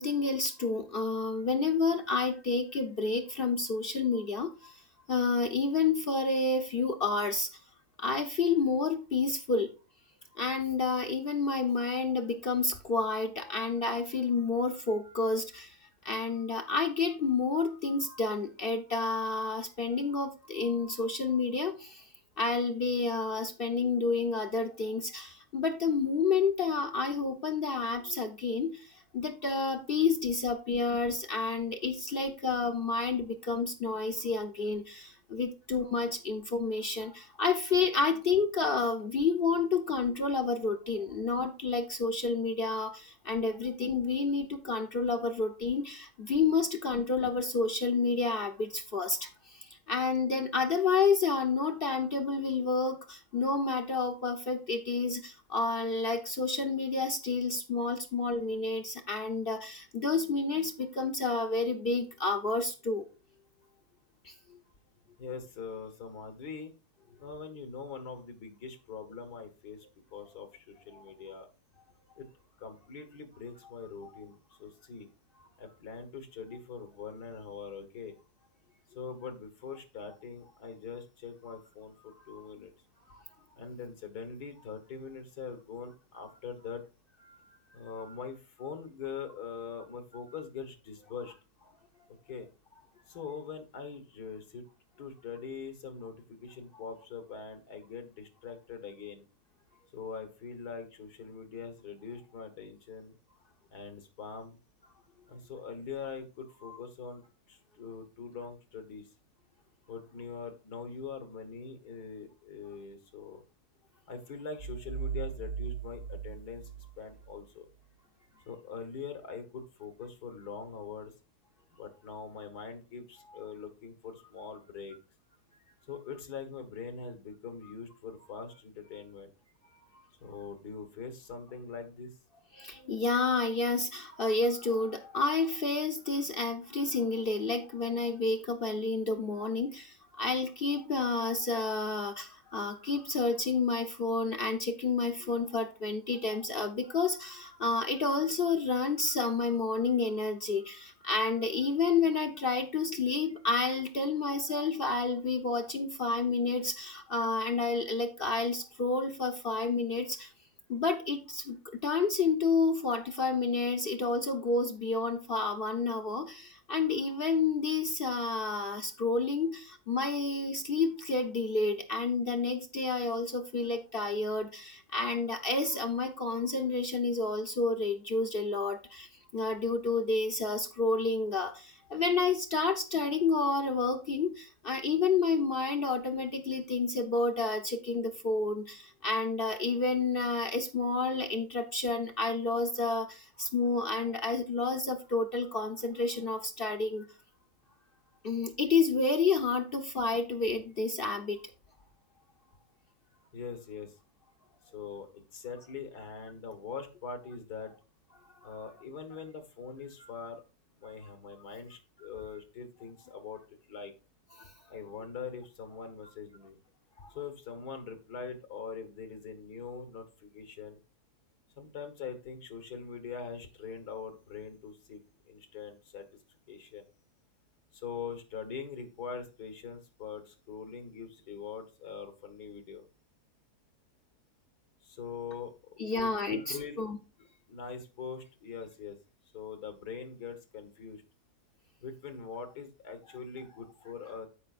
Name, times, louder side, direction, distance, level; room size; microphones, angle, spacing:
voice 1, 0.0-4.8 5.1-7.6 8.0-9.7 10.4-15.8 16.0-22.0 22.4-63.1 64.2-64.3 70.9-71.0 82.3-82.4 83.1-83.2 87.3-87.4 106.6-106.8 132.6-160.3 160.7-197.1 198.2-201.4 214.4-214.5 217.0-217.1 235.8-237.0, left 4 dB, 45° left, 0.8 m, -30 dB
voice 2, 65.2-66.7 67.2-69.9 70.1-71.5 72.2-72.3 72.6-75.1 75.6-78.2 78.9-82.7 83.6-86.8 87.7-91.3 92.1-92.5 93.1-94.7 95.0-99.3 99.9-103.2 103.7-104.6 105.3-107.2 107.5-109.1 109.9-113.4 114.1-117.7 118.5-121.1 121.7-125.0 125.9-129.3 130.2-132.2 203.3-204.0 204.6-207.7 208.4-210.4 210.8-213.4 213.7-213.9 214.7-216.6 217.1-220.8 221.6-226.0 226.5-226.9 227.7-232.9 234.8-236.8 237.5-239.0 239.3-241.0 241.8-244.3, left 6 dB, 85° left, 1.9 m, -43 dB
sound 1, 114.6-117.4, right 7 dB, 60° right, 0.7 m, -38 dB
14.0 x 5.1 x 2.5 m
omnidirectional pair, 1.6 m